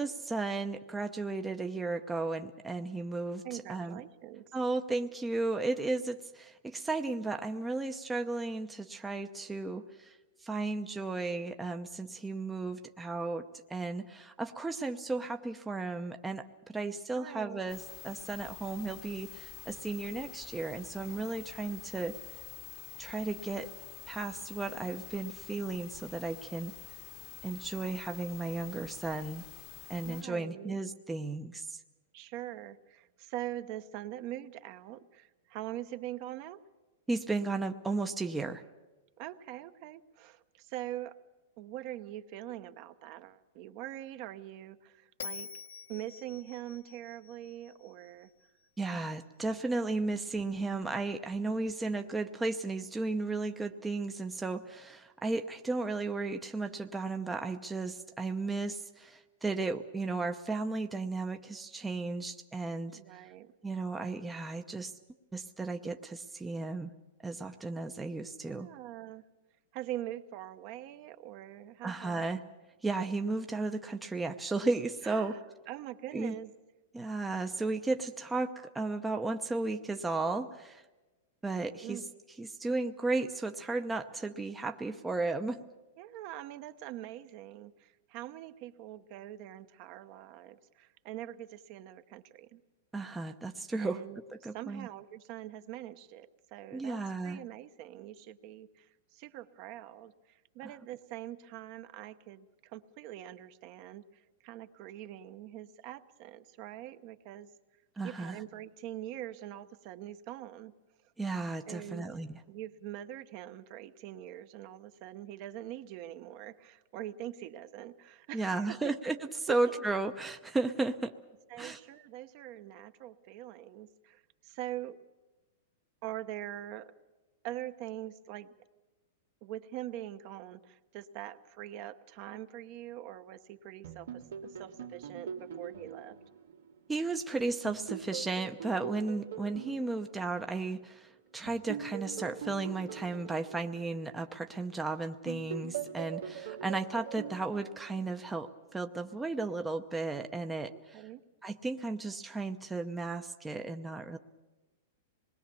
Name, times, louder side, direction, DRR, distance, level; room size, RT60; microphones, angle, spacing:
voice 1, 0.0-4.0 4.5-10.1 10.4-22.2 23.0-23.7 24.1-26.7 27.4-29.4 29.9-31.8 37.1-38.6 48.8-63.0 63.6-64.9 65.3-66.9 67.2-68.7 71.8-72.4 72.8-75.4 76.1-76.4 76.9-80.8 81.4-82.0 82.4-85.6 92.9-94.0 94.4-94.9 96.7-97.4 100.6-100.7 108.0-108.4 111.2-112.4 118.3-121.1 121.6-121.8 136.9-151.0 151.4-154.2, right 3 dB, 10° right, 5 dB, 0.7 m, -34 dB
voice 2, 3.4-4.4 17.1-17.6 30.0-30.7 32.1-36.6 39.2-41.2 41.6-45.5 45.9-48.3 62.9-63.5 68.4-69.2 69.7-72.3 75.0-75.4 75.7-76.5 81.8-82.0 86.0-92.6 93.8-94.2 94.5-104.0 104.4-107.5 108.0-110.7 111.7-112.1 112.5-118.9 119.5-119.8 121.5-125.0 126.0-126.9 127.4-128.5 129.4-136.2 150.7-151.2, right 13 dB, 40° right, 10 dB, 0.9 m, -43 dB
sound 1, 17.7-30.2, left 13 dB, 40° left, 1.1 m, -47 dB
Bell, 45.2-48.4, left 6 dB, 80° left, 1.5 m, -46 dB
sound 2, 133.8-137.2 137.6-140.9 141.5-144.8 145.3-148.5, right 8 dB, 90° right, 2.4 m, -42 dB
26.0 x 21.0 x 7.0 m, 1.1 s
supercardioid pair, 155°, 0 cm